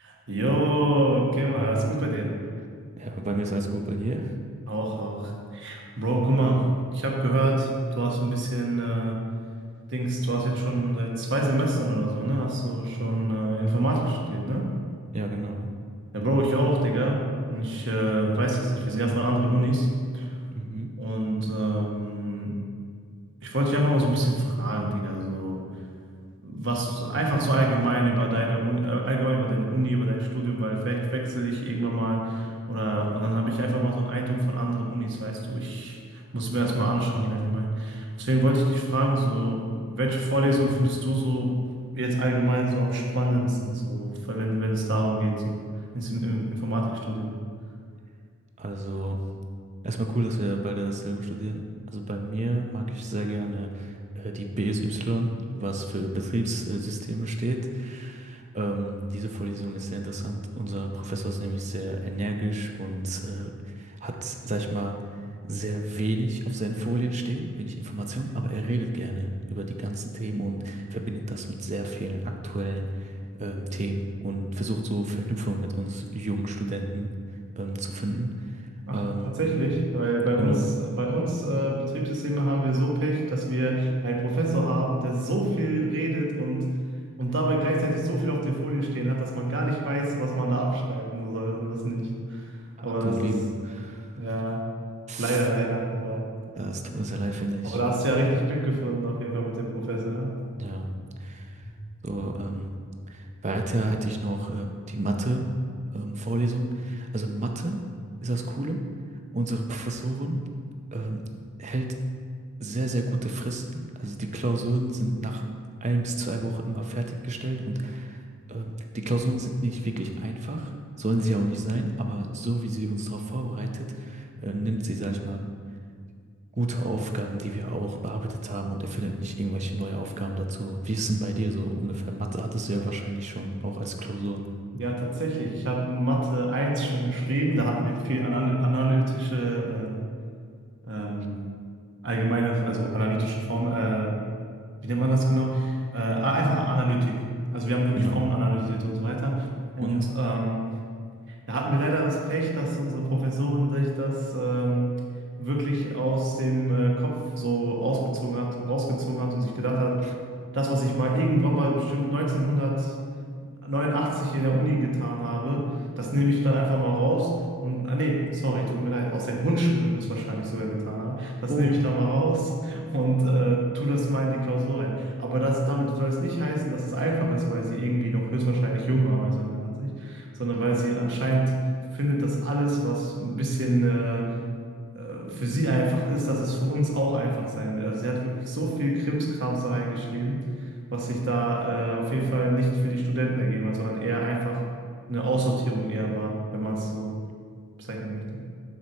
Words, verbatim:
Jo, okay, mal, alles gut bei dir? Ja, bei mir ist alles gut bei dir. Auch, auch. Bro, guck mal, ich habe gehört, du hast ein bisschen äh, Dings, du hast jetzt schon seit zwei Semestern oder so, ne? Hast du schon äh, Informatik studiert, ne? Ja, genau. Ja, Bro, ich auch, Digga. Und ich äh, weiß das nicht, wir sind ja von anderen Unis. Mhm. Und ähm, ich wollte dich einfach mal so ein bisschen fragen, Digga, so, was so einfach so allgemein über deine Uni, äh, allgemein über deine Uni, über dein Studium, weil vielleicht wechsle ich irgendwann mal oder und dann habe ich einfach mal so einen Eindruck von anderen Unis, weißt du, ich muss mir das mal anschauen allgemein. Deswegen wollte ich dich fragen, so, welche Vorlesung findest du so jetzt allgemein so am spannendsten, so, wenn, wenn es darum geht, so ins im Informatikstudium? Also, erstmal cool, dass wir beide dasselbe studieren. Also bei mir mag ich sehr gerne äh, die B S Y, was für Betriebssysteme steht. Ähm, diese Vorlesung ist sehr interessant. Unser Professor ist nämlich sehr energisch und äh, hat, sag ich mal, sehr wenig auf seinen Folien stehen, wenig Information, aber er redet gerne über die ganzen Themen und verbindet das mit sehr vielen aktuellen ähm, Themen und versucht so Verknüpfungen mit uns jungen Studenten ähm, zu finden. Ach, Ähm, tatsächlich, weil bei genau. uns, bei uns äh, Betriebssysteme haben wir so Pech, dass wir einen Professor haben, der so viel redet und, und dabei gleichzeitig so viel auf der Folie stehen hat, dass man gar nicht weiß, was man da abschreiben soll und was nicht. Aber Aber das ist, hingegen, ja, leider, leider. Aber, das tut mir sehr leid, finde aber ich. da hast du ja richtig Glück gefunden, auf jeden Fall mit dem Professor, ne? Ja, so, ähm, weiter hatte ich noch ähm, die Mathe-Vorlesung. Also Mathe ist das Coole. Unsere Professorin ähm, hält sehr, sehr gute Fristen. Also die Klausuren sind nach ein bis zwei Wochen immer fertiggestellt und ähm, die Klausuren sind nicht wirklich einfach, sollen sie auch nicht sein, aber so wie sie uns darauf vorbereitet, äh, nimmt sie, sag ich mal, gute Aufgaben, die wir auch bearbeitet haben und erfindet nicht irgendwelche neue Aufgaben dazu. Wie ist denn bei dir so ungefähr? Mathe hattest du ja wahrscheinlich schon auch als Klausur. Ja, tatsächlich. Ich habe Mathe eins schon geschrieben, da hatten wir viel anal- analytische, äh, ähm, allgemeine, also analytische Formen, äh, wie nennt man das genau? Äh, einfach Analytik. Also wir haben wirklich Ja, Formen analysiert und so weiter. Und ja, ähm, da hatten wir leider das Pech, dass unsere Professorin sich das ähm, wirklich aus dem äh, Kopf so ausgezogen hat, rausgezogen hat und sich gedacht hat, das, was ich mal irgendwann mal bestimmt neunzehnhundertneunundachtzig in der Uni getan habe, das nehme ich dann einfach mal raus. Und, ah nee, sorry, tut mir leid, aus der Grundschule das wahrscheinlich sogar getan habe. Das nehme ich oh, dann mal raus und äh, tu das mal in die Klausur rein. Aber das, damit soll es nicht heißen, dass es einfach ist, weil sie irgendwie noch höchstwahrscheinlich jung war, neunzehnhundertneunundachtzig, sondern weil sie anscheinend findet, dass alles, was ein bisschen äh, äh, für sie einfach ist, dass es für uns auch einfach sein wird. Also sie hat wirklich so viel Krimskrams da reingeschrieben, was sich da äh, auf jeden Fall nicht für die Studenten ergeben hat, sondern eher einfach eine Aussortierung eher war, wenn man es so bezeichnen möchte.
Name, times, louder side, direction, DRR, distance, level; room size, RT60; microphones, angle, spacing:
voice 1, 0.0-2.4 4.7-9.2 9.9-14.7 16.1-17.2 17.5-20.3 21.0-22.6 23.4-25.7 26.4-41.6 41.9-45.6 45.9-47.4 78.8-86.8 87.2-92.5 92.8-93.3 94.2-94.7 95.2-96.3 97.6-100.4 101.6-101.7 134.8-140.0 140.8-141.4 142.0-144.2 144.8-147.2 147.5-149.5 149.7-150.7 151.5-154.9 155.4-160.1 160.5-162.9 163.6-165.7 166.0-167.3 167.6-181.6 181.9-184.4 184.9-194.7 195.1-197.2 197.8-198.4, right 1 dB, 55° right, 1 dB, 1.1 m, -26 dB
voice 2, 3.0-4.3 15.1-15.7 20.5-21.0 48.6-49.2 49.8-77.1 77.6-79.3 80.4-80.7 93.0-94.1 95.1-95.4 96.6-97.8 100.6-100.9 101.2-101.5 102.0-102.7 103.1-105.5 105.9-107.8 108.2-108.8 109.3-110.4 110.9-111.2 111.6-112.0 112.6-115.5 115.8-120.7 121.0-125.4 126.6-134.4 148.0-148.2 149.8-150.1 171.5-171.7, right 1 dB, 30° right, 4 dB, 0.6 m, -30 dB
7.3 x 4.6 x 6.4 m, 2.1 s
head